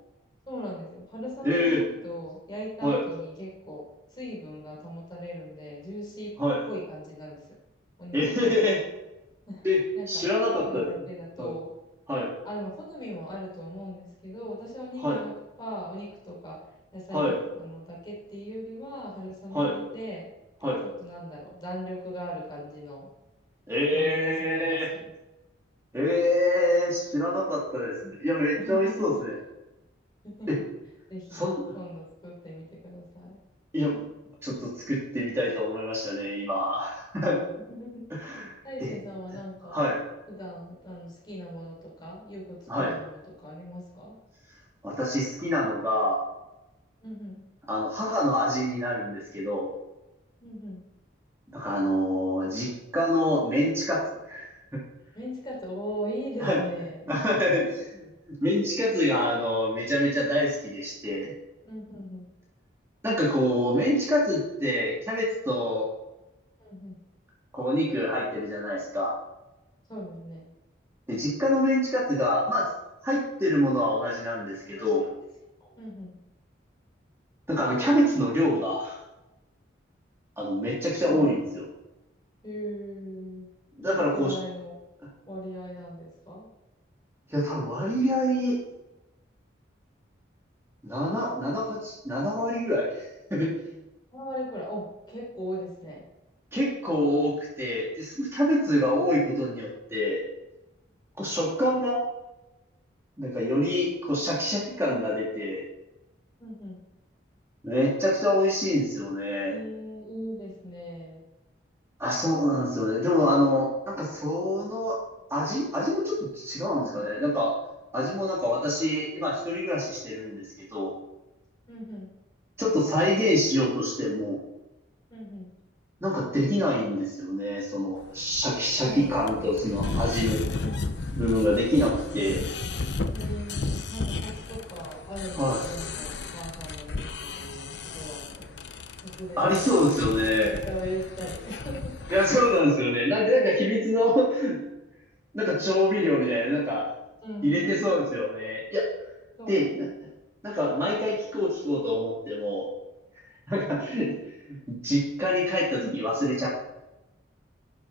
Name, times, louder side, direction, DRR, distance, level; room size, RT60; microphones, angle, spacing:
voice 1, 0.5-6.4 6.6-7.4 8.0-8.5 9.5-11.7 12.4-16.6 16.9-20.3 20.8-23.1 23.9-25.1 28.5-29.2 30.2-30.7 31.1-33.4 37.6-38.0 38.6-39.8 40.3-44.2 47.0-47.5 50.4-50.8 55.1-57.8 61.6-62.3 66.6-67.0 69.9-70.5 72.7-72.8 74.7-75.1 75.6-76.2 81.0-81.4 82.4-83.5 83.8-84.7 85.3-86.5 94.1-96.0 106.4-106.8 109.5-111.3 116.7-117.1 121.7-122.1 125.1-125.5 128.8-129.6 130.6-130.9 133.1-137.0 137.3-138.6 139.0-139.8 140.3-142.0 147.2-147.9 149.4-149.9, equal, 25° left, -4 dB, 3.8 m, -39 dB
voice 2, 1.4-1.8 2.8-3.0 6.4-6.6 8.1-8.8 9.6-10.9 11.4-11.5 12.1-12.3 15.0-15.2 17.1-17.4 19.5-19.8 20.6-20.8 23.7-24.9 25.9-29.4 30.5-30.6 31.3-31.6 33.7-34.0 34.4-37.4 38.1-38.5 38.8-38.9 39.7-40.0 42.7-42.9 44.8-46.2 47.7-49.7 51.5-54.0 54.3-54.8 56.4-56.6 57.1-57.6 58.3-61.3 63.0-65.9 67.5-69.1 71.1-72.7 73.0-75.0 77.5-79.0 80.4-81.7 83.8-84.3 87.3-88.6 90.8-93.0 93.3-93.5 96.5-100.2 101.2-102.0 103.2-105.6 107.6-109.6 112.0-115.0 115.3-117.5 117.9-120.4 120.7-120.9 122.6-124.4 126.0-130.4 131.1-132.5 135.4-135.6 139.4-140.6 142.1-144.6 145.3-146.9 147.4-148.9 149.5-149.9 150.4-152.7 153.5-154.1 154.5-156.5, left 1 dB, 15° right, -5 dB, 2.9 m, -26 dB
sound 1, 128.0-142.6, left 3 dB, 70° left, 0.7 m, -34 dB
11.5 x 7.5 x 4.3 m, 0.95 s
head